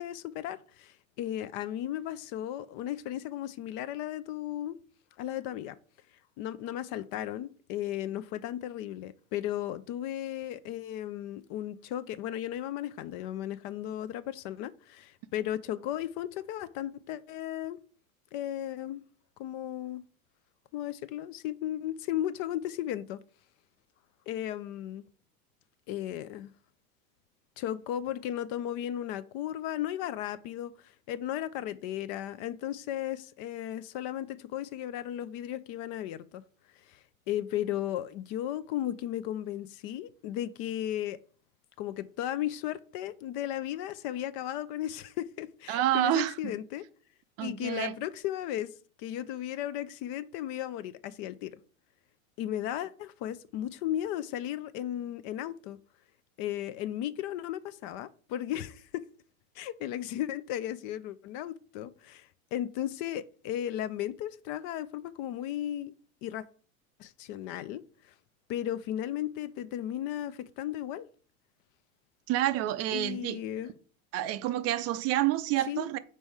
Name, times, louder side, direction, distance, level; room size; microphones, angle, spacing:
voice 1, 0.0-4.8 5.2-5.8 6.4-17.8 18.3-19.0 19.4-20.0 20.7-23.2 24.3-25.0 25.9-26.5 27.6-36.4 36.8-41.2 41.8-46.8 47.4-48.7 49.0-51.6 52.4-55.8 56.4-59.0 59.6-65.9 66.2-66.5 67.0-68.1 68.5-71.1 72.9-73.7 75.7-75.9, left 12 dB, 45° left, 0.5 m, -35 dB
voice 2, 45.7-46.5 47.4-47.9 72.3-73.4 74.1-76.0, right 13 dB, 35° right, 0.5 m, -28 dB
5.4 x 4.3 x 4.7 m
hypercardioid pair, 95°, 42 cm